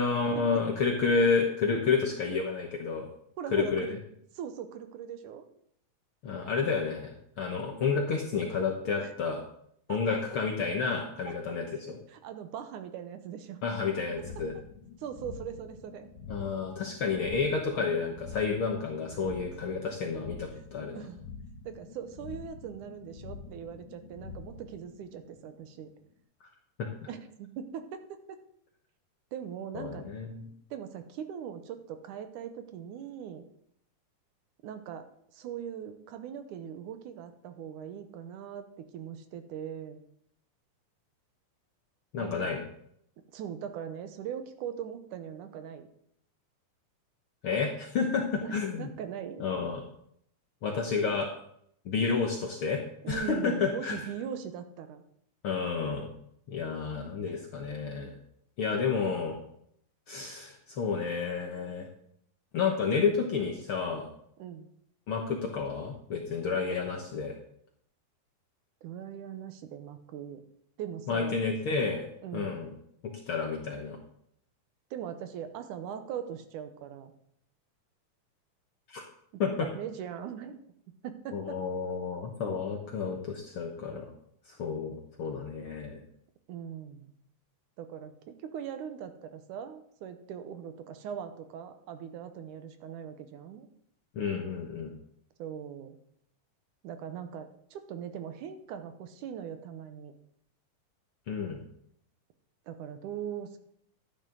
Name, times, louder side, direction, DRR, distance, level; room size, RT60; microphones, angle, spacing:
voice 1, 0.0-3.1 3.5-4.0 6.2-9.4 9.9-12.0 13.6-14.5 16.3-21.0 29.7-30.4 42.1-42.6 47.4-48.9 49.4-49.8 50.6-51.3 51.8-54.0 55.4-56.1 56.5-58.1 58.6-59.4 60.1-61.9 62.5-64.1 65.1-67.4 71.1-72.7 73.3-74.0 78.9-79.0 79.4-79.7 81.3-84.1 84.6-86.0 94.1-94.9 101.3-101.6, left 5 dB, 60° left, 1 dB, 1.5 m, -30 dB
voice 2, 3.4-4.0 4.3-5.4 6.5-6.7 9.0-9.1 9.9-10.0 11.3-11.4 12.1-13.6 14.2-14.4 15.0-16.1 20.9-21.2 21.7-25.9 27.1-28.0 28.3-28.4 29.3-30.0 30.7-33.5 34.6-35.0 35.3-40.0 42.2-42.6 43.3-45.9 48.4-49.4 53.0-55.0 58.7-58.8 64.4-64.7 68.8-70.4 70.8-71.6 72.2-72.6 74.9-77.1 79.3-80.6 81.0-81.6 86.5-87.2 87.8-93.7 95.4-96.0 96.8-100.1 102.7-103.6, right 8 dB, 75° right, 8 dB, 2.4 m, -40 dB
sound 1, 14.0-25.8, left 5 dB, 80° left, 2.8 m, -47 dB
12.0 x 9.9 x 3.9 m, 0.70 s
omnidirectional pair, 3.7 m